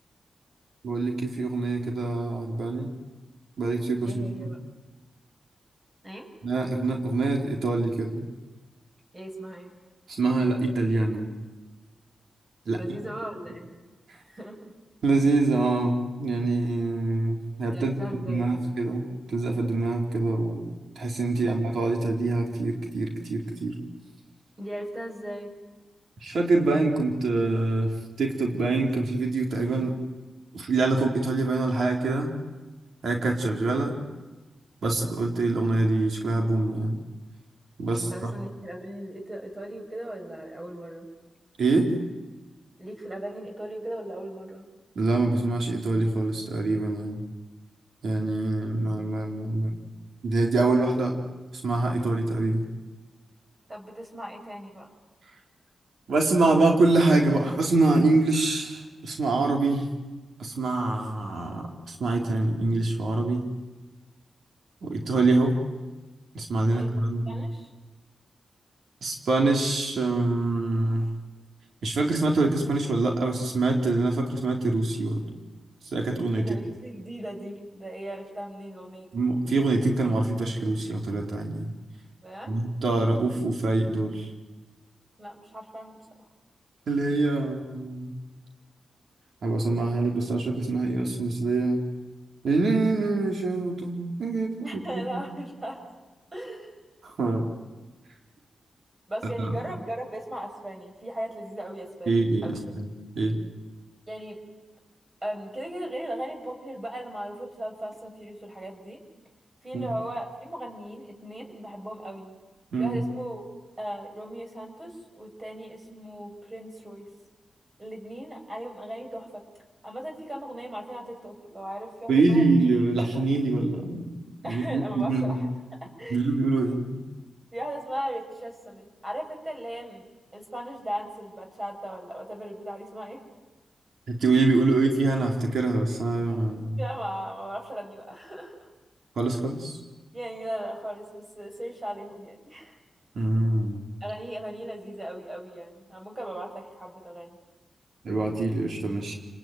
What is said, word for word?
بقول لك في أغنية كده عجباني، بقالي كتير ايه بسمعها. هي بقى؟ ايه؟ لا، أغنية أغنية إيطالي كده، ايه اسمها ايه؟ اسمها لا إيطاليانو. لا، لذيذة بقى ولا ايه؟ لذيذة اه يعني. هي يعني بتلزق في فاهم جاي. الدماغ كده، بتلزق في الدماغ كده، وتحس إن أنتي عمالة تقعدي تعديها كتير كتير كتير كتير. دي عرفتها ازاي؟ مش فاكر، باين كنت آه، في تيك توك، باين كان في فيديو تقريبا ليه علاقة بإيطاليا، باين ولا حاجة كده. هي كانت شغالة، بس قلت إيه الأغنية دي شكلها بوم يعني. انت بس اصلا ليك في الاغاني الإيط- الايطالي وكده ولا اول مرة؟ إيه؟ ليك في الاغاني الايطالي وكده ولا اول مرة؟ لا، ما بسمعش إيطالي خالص تقريبا يعني. يعني ما ما ما دي, دي أول واحدة اسمعها إيطالي تقريبا. طب بتسمع ايه تاني بقى؟ بسمع بقى كل حاجة بقى، بسمع إنجلش، بسمع عربي، بسمع بسمع إيه تاني، إنجلش وعربي وإيطالي أهو. بسمع لنا مالكش في كمان اسبانيش؟ إسبانيش. أم، مش فاكر سمعت ولا إسبانيش ولا لأ، بس سمعت اللي أنا فاكر، سمعت روسي برضه. بس هي كانت ايه ده؟ أغنيتين. روسي جديدة دي، ده ايه عرفتها منين الاغنية دي؟ في أغنيتين كانوا معروفين فشخ روسي، أو ثلاثة يعني. بجد؟ بتاع رؤوف وفايق دول. لا مش عارفاهم بصراحة. اللي هي هبقى أسمعها لك، بس مش فاكر اسمها إيه أصلا، بس اللي لا مش عارفة. هي بس يعني جرب جرب اسمع اسباني، في حاجات لذيذة قوي إيه اسباني إيه قوي. أصلا إيه. يعني أم، كده كده غير الاغاني البوبيلر بقى اللي معروفه بسبب فاست اند فيوريوس والحاجات دي. في اللي هو في مغنيين اتنين بحبهم قوي. في واحد مم. اسمه آه، روميو سانتوس والتاني اسمه برينس رويس. الاتنين عليهم اغاني تحفه. عامه في كام اغنيه معروفين على تيك توك، لو عارف في واحده وإيه اسمها اللي لحنيني ولا انا ما بعرفش الحن. بيقولوا إيه؟ في واحده اسمها ريتشيسامي، عارف انت اللي هي الاسبانيش دانس الباتشاتا ولا وات ايفر البتاع دي اسمها ايه؟ أنت قولي بيقولوا إيه فيها، أنا هفتكرها بس أنا لا ما ما بعرفش اغني بقى. خالص خالص. يعني لا لا خالص، بس سيرش عليهم يعني. مم. اغاني اغاني لذيذه قوي قوي يعني، انا ممكن ابعت لك حبه اغاني. ابعتيلي قشطة، ماشي.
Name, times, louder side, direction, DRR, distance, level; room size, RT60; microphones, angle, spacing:
voice 1, 0.8-2.9 3.6-4.5 6.4-8.3 10.2-11.3 12.7-12.8 15.0-18.0 18.3-23.7 26.2-29.9 30.5-32.3 33.0-33.9 34.8-37.0 37.8-38.3 41.6-41.9 45.0-47.2 48.0-49.8 50.2-51.1 51.6-52.6 56.1-59.9 60.4-63.4 64.8-65.5 66.3-67.4 69.0-71.1 71.8-75.2 75.9-76.6 79.1-81.7 82.5-84.3 86.9-88.2 89.4-91.8 92.4-95.2 97.0-97.4 99.4-99.5 102.1-103.4 109.7-109.9 112.7-113.0 122.1-124.2 124.4-125.4 126.1-127.0 134.1-136.8 139.2-139.8 143.1-143.9 148.0-149.1, right 2 dB, 75° right, 1 dB, 4.3 m, -25 dB
voice 2, 4.0-4.6 6.0-6.3 9.1-9.7 12.7-13.7 14.3-14.6 17.7-18.6 21.3-21.6 24.6-25.5 33.7-33.8 37.9-41.1 42.8-44.7 50.9-51.0 53.7-54.9 66.7-67.7 76.4-79.1 82.2-82.5 85.2-86.0 94.6-95.8 96.3-96.7 99.1-102.6 104.1-104.4 105.2-109.0 109.6-112.3 112.8-113.4 113.8-117.1 117.8-119.4 119.8-122.5 124.4-125.5 125.8-126.2 127.5-130.0 130.3-133.2 136.8-138.7 140.1-142.8 144.0-147.4, right 1 dB, 30° right, 2 dB, 6.4 m, -37 dB
29.0 x 20.5 x 9.4 m, 1.2 s
cardioid pair, 60°, 0 cm